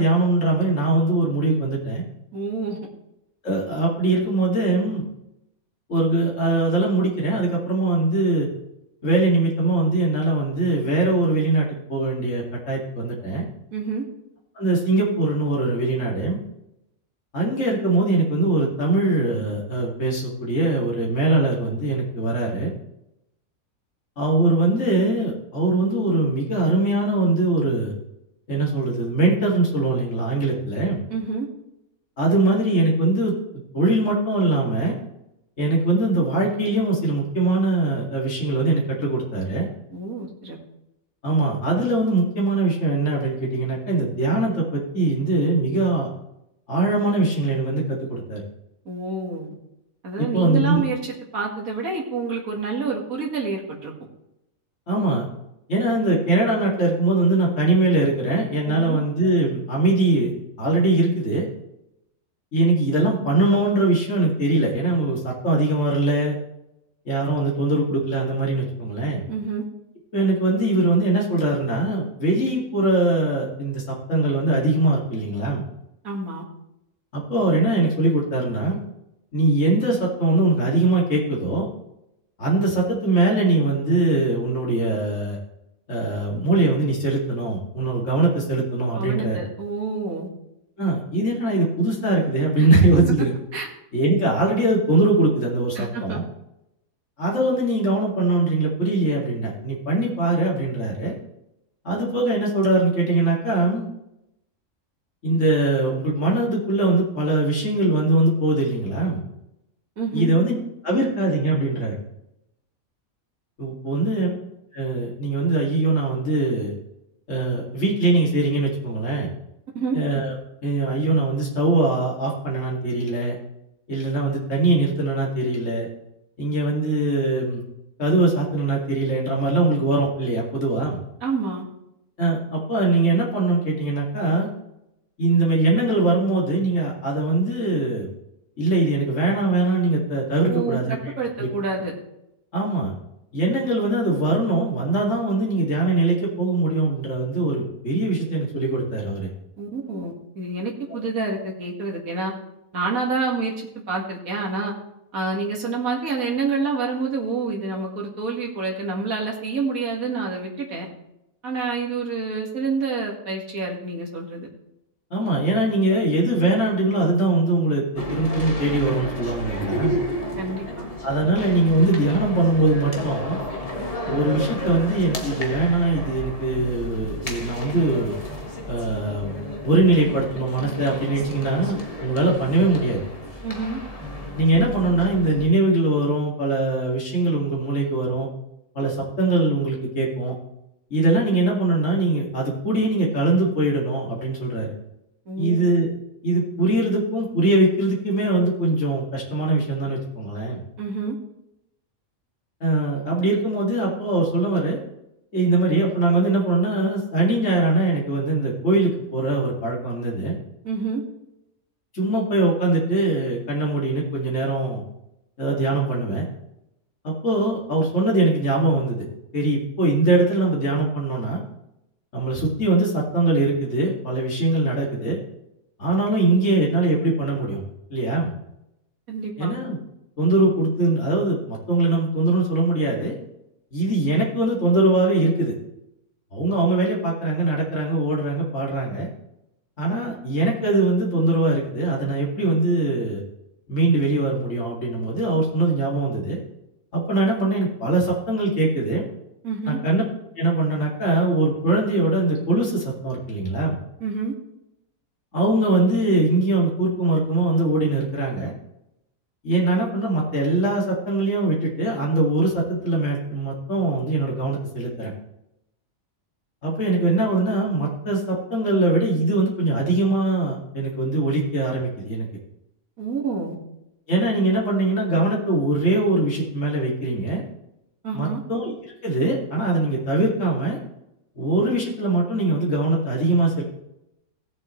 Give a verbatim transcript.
தியானம்ன்ற மாரி நான் வந்து ஒரு முடிவுக்கு வந்துட்டேன். ஓ! அ அப்படி இருக்கும்போது ஒரு அ அதெல்லாம் முடிக்கிறேன். அதுக்கப்புறமா வந்து வேலை நிமித்தமா வந்து என்னால வந்து வேற ஒரு வெளிநாட்டுக்கு போக வேண்டிய கட்டாயத்துக்கு வந்துட்டேன். ம்ஹ்ம். அந்த சிங்கப்பூர்ன்னு ஒரு வெளிநாடு. அங்க இருக்கும்போது எனக்கு வந்து ஒரு தமிழ் அ பேசக்கூடிய ஒரு மேலாளர் வந்து எனக்கு வராரு. அவரு வந்து அவரு வந்து ஒரு மிக அருமையான வந்து ஒரு என்ன சொல்றது? மென்டர்ன்னு சொல்லுவோம் இல்லைங்களா? ஆங்கிலத்தில. ம்ஹ்ம். அது மாதிரி எனக்கு வந்து தொழில் மட்டும் இல்லாம, எனக்கு வந்து இந்த வாழ்க்கையிலயும் சில முக்கியமான அ விஷயங்கள வந்து எனக்கு கற்றுக் குடுத்தாரு. ஓ! சிறப்பு. ஆமா. அதுல வந்து முக்கியமான விஷயம் என்ன அப்படின்னு கேட்டீங்கன்னாக்கா, இந்த தியானத்த பத்தி வந்து மிக ஆழமான விஷயங்கள எனக்கு வந்து கத்துக் குடுத்தாரு. ஓ! அதாவது இப்போ அந்த நீங்களா நீங்க முயற்சித்து பார்த்தத விட, இப்போ உங்களுக்கு ஒரு நல்ல ஒரு புரிதல் ஏற்பட்டிருக்கும். ஆமா. ஏன்னா இந்த கனடா நாட்ல இருக்கும்போது வந்து நான் தனிமையில இருக்கிறேன். என்னால ம்ஹ்ம். வந்து அமைதி ஆல்ரெடி இருக்குது. எனக்கு இதெல்லாம் பண்ணணுன்ற விஷயம் எனக்கு தெரியல. ஏன்னா சத்தம் அதிகம் வரல, யாரும் வந்து தொந்தரவு குடுக்கல அந்த மாரின்னு வச்சுக்கோங்களேன். ம்ஹ்ம். இப்ப எனக்கு வந்து இவரு வந்து என்ன சொல்றாருன்னா, வெளிப்புற இந்த சப்தங்கள் வந்து அதிகமா இருக்கு இல்லீங்களா? ஆமா. அப்போ அவரு என்ன எனக்கு சொல்லிக் குடுத்தாருன்னா, "நீ எந்த சத்தம் வந்து உனக்கு அதிகமா கேட்குதோ, அந்த சத்தத்து மேல நீ வந்து உன்னுடைய மூளைய வந்து நீ செலுத்தணும். உன்னோட கவனத்த செலுத்தணும்." கவனத்த அப்படின்றாரு. ஓ! ஆ இது என்னடா இது புதுசா இருக்குதே அப்படின்னு நான் யோசிக்கிறேன். எனக்கு ஆல்ரெடி அது தொந்தரவு குடுக்குது அந்த ஒரு சத்தம். அத வந்து நீ கவனம் பண்ணணுன்றீங்களே புரியலையே அப்படின்னேன். "நீ பண்ணி பாரு" அப்படின்றாரு. அது போக என்ன சொல்றாருன்னு கேட்டீங்கன்னாக்கா இந்த உங்கள் மனதுக்குள்ள வந்து பல விஷயங்கள் வந்து வந்து போகுது இல்லைங்களா? ம்ஹ்ம். இத வந்து தவிர்க்காதீங்க அப்டின்றாரு. இப்போ வந்து அ நீங்க வந்து ஐய்யயோ! நான் வந்து அ வீட்லயே நீங்க செய்றீங்கன்னு வச்சுக்கோங்களேன். ம்ஹ்ம். அ ஐயோ! நான் வந்து ஸ்டவ் ஆ ஆஃப் பண்ணனான்னு தெரியல. இல்லன்னா வந்து தண்ணிய நிறுத்துனனா தெரியல. இங்க வந்து கதவ சாத்துனனா தெரியலன்ற மாரிலாம் உங்களுக்கு வரும் இல்லையா? பொதுவா. ஆமா. அ அப்ப நீங்க என்ன பண்ணணும்னு கேட்டீங்கன்னாக்கா, இந்த மாரி எண்ணங்கள் வரும்போது நீங்க அத வந்து இல்ல இது எனக்கு வேணாம் வேணாம்னு நீங்க த ஓ! தவிர்க்க கூடாது அப்டின்னு சொல்லி கட்டுப்படுத்தக்கூடாது. ஆமா. எண்ணங்கள் வந்து அது வரணும். வந்தா தான் வந்து நீங்க தியான நிலைக்கே போக முடியும்ன்ற வந்து ஒரு பெரிய விஷயத்த எனக்கு சொல்லிக் குடுத்தாரு அவரு. ஓ! இது எனக்கே புதிதா இருக்கு கேட்கறதுக்கு. ஏன்னா, நானா தான் முயற்சித்து பார்த்துருக்கேன். ஆனா, அ நீங்க சொன்ன மாதிரி அந்த எண்ணங்கள்லாம் வரும்போது, ஓ! இது நமக்கு ஒரு தோல்வி போல இருக்கு. நம்மளால செய்ய முடியாதுன்னு நான் அத விட்டுட்டேன். ஆனா, இது ஒரு சிறந்த பயிற்சியா இருக்கு நீங்க சொல்றது. ஆமா. ஏன்னா நீங்க எது வேணான்றீங்களோ, அதுதான் வந்து உங்கள தி திரும்ப திரும்ப தேடி வரும்னு சொல்லுவாங்க இல்லைங்களா? கண்டிப்பா. அதனால நீங்க வந்து தியானம் பண்ணும்போது மட்டும், ஒரு விஷயத்த வந்து எனக்கு இது வேணாம், இது எனக்கு இது நான் வந்து அ ஒருநிலைப்படுத்தணும் மனச அப்படின்னு நினைச்சீங்கன்னா, உங்களால பண்ணவே முடியாது. ம்ஹ்ம். நீங்க என்ன பண்ணணும்னா, இந்த நினைவுகள் வரும், பல விஷயங்கள் உங்க மூளைக்கு வரும், பல சப்தங்கள் உங்களுக்கு கேட்கும். இதெல்லாம் நீங்க என்ன பண்ணணும்னா, நீங்க அது கூடயே நீங்க கலந்து போயிடணும் அப்படின்னு சொல்றாரு. ஓ! இது இது புரியறதுக்கும், புரிய வைக்கிறதுக்குமே வந்து கொஞ்சம் கஷ்டமான விஷயம் தான்னு வச்சுக்கோங்களேன். ம்ஹ்ம். அ அப்படி இருக்கும்போது அப்போ அவர் சொல்லுவாரு, இந்த மாரி அப்ப நாங்க வந்து என்ன பண்ணோம்னா, சனி, ஞாயிறு ஆனா எனக்கு வந்து இந்த கோயிலுக்கு போற ஒரு பழக்கம் இருந்தது. ம்ஹ்ம். சும்மா போய் உட்காந்துட்டு கண்ண மூடின்னு கொஞ்ச நேரம் ஏதாவது தியானம் பண்ணுவேன். அப்போ அவர் சொன்னது எனக்கு ஞாபகம் வந்தது. சரி இப்போ இந்த இடத்துல நம்ம தியானம் பண்ணோம்னா, நம்மள சுத்தி வந்து சத்தங்கள் இருக்குது, பல விஷயங்கள் நடக்குது. ஆனாலும் இங்கே என்னால எப்படி பண்ண முடியும்? இல்லையா? கண்டிப்பா. ஏன்னா, தொந்தரவு குடுத்து அதாவது மத்தவங்கள நம்ம தொந்தரவுன்னு சொல்ல முடியாது. இது எனக்கு வந்து தொந்தரவாவே இருக்குது. அவங்க, அவங்க வேலைய பார்க்குறாங்க, நடக்குறாங்க, ஓடுறாங்க, பாடுறாங்க. ஆனா, எனக்கு அது வந்து தொந்தரவா இருக்குது. அத நான் எப்படி வந்து மீண்டு வெளிய வர முடியும்? அப்டின்னும்போது, அவர் சொன்னது ஞாபகம் வந்தது. அப்ப நான் என்ன பண்ணேன், எனக்கு பல சப்தங்கள் கேட்குது. ம்ஹ்ம். நான் கண்ண என்ன பண்ணேன்னாக்கா, ஒரு குழந்தையோட அந்த கொலுசு சத்தம் இருக்கு இல்லைங்களா? ம்ஹ்ம். அவங்க வந்து இங்கேயும் அங்க குறுக்கும் மறுக்குமா வந்து ஓடின்னு இருக்கிறாங்க. ஏன் நான் என்ன பண்றேன், மத்த எல்லா சத்தங்களையும் விட்டுட்டு, அந்த ஒரு சத்தத்துல மேட் மட்டும் வந்து என்னோட கவனத்த செலுத்துறேன். அப்ப எனக்கு என்ன ஆகுதுன்னா, மத்த சத்தங்கள விட இது வந்து கொஞ்சம் அதிகமா எனக்கு வந்து ஒலிக்க ஆரம்பிக்குது எனக்கு. ஓ! ஏன்னா, நீங்க என்ன பண்றீங்கன்னா, கவனத்த ஒரே ஒரு விஷயத்து மேல வைக்கிறீங்க. ஆஹா. மத்தம் இருக்குது. ஆனா, அத நீங்க தவிர்க்காம, ஒரு விஷயத்துல மட்டும் நீங்க வந்து கவனத்த அதிகமா செலுத்துறீங்க.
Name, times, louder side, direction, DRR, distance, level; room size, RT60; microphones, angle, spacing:
voice 1, 0.0-2.0 3.4-5.1 5.9-8.5 9.0-13.4 14.6-16.4 17.3-22.7 24.2-27.9 28.5-31.0 32.2-33.3 33.7-34.9 35.6-39.7 41.2-46.1 46.7-48.4 50.3-50.8 54.9-55.2 55.7-61.5 62.5-66.3 67.1-69.2 70.1-75.6 77.1-78.8 79.3-81.7 82.4-85.4 85.9-89.4 90.8-93.3 93.9-96.2 97.2-101.1 101.8-103.9 105.2-109.2 110.1-110.5 110.8-112.0 113.6-114.3 114.7-116.7 117.3-119.3 119.9-120.3 120.6-123.3 123.9-125.9 126.4-127.6 128.0-131.0 132.2-134.5 135.2-138.1 138.6-141.0 141.4-141.5 142.5-142.9 143.3-149.3 165.1-170.0 171.0-173.4 174.1-178.1 178.7-183.0 184.4-188.3 188.7-190.3 190.9-194.7 195.4-195.9 196.2-200.6 202.6-204.8 205.3-210.3 211.9-214.8 215.4-216.3 217.0-219.1 219.3-221.4 222.1-225.2 225.8-227.6 227.9-228.3 229.4-229.8 230.2-233.1 233.7-235.5 236.3-239.1 239.8-243.2 243.7-246.4 246.9-249.0 249.7-250.0 250.4-253.8 255.3-258.5 259.4-265.1 266.6-272.3 274.1-277.4 278.1-278.7 279.0-280.8 281.4-283.6, right 2 dB, 60° left, -3 dB, 2.7 m, -21 dB
voice 2, 2.3-2.8 13.7-14.0 31.1-31.5 39.9-40.6 48.9-49.5 50.0-53.9 58.7-59.0 69.3-69.6 76.0-76.4 89.0-90.3 92.6-92.7 93.0-93.1 93.5-93.7 95.8-96.2 110.0-110.3 119.7-120.0 131.2-131.6 140.5-140.8 141.2-141.9 149.6-152.3 152.7-154.7 155.1-160.9 161.4-164.5 170.4-170.9 183.4-183.8 195.3-195.6 200.8-201.1 210.6-211.0 229.1-229.5 249.4-249.8 254.0-254.3 273.0-273.6 278.0-278.4, right 4 dB, 70° right, -2 dB, 2.3 m, -28 dB
sound 1, 168.0-185.5, left 1 dB, 25° left, 1.5 m, -32 dB
17.0 x 7.6 x 3.1 m, 0.84 s
omnidirectional pair, 1.5 m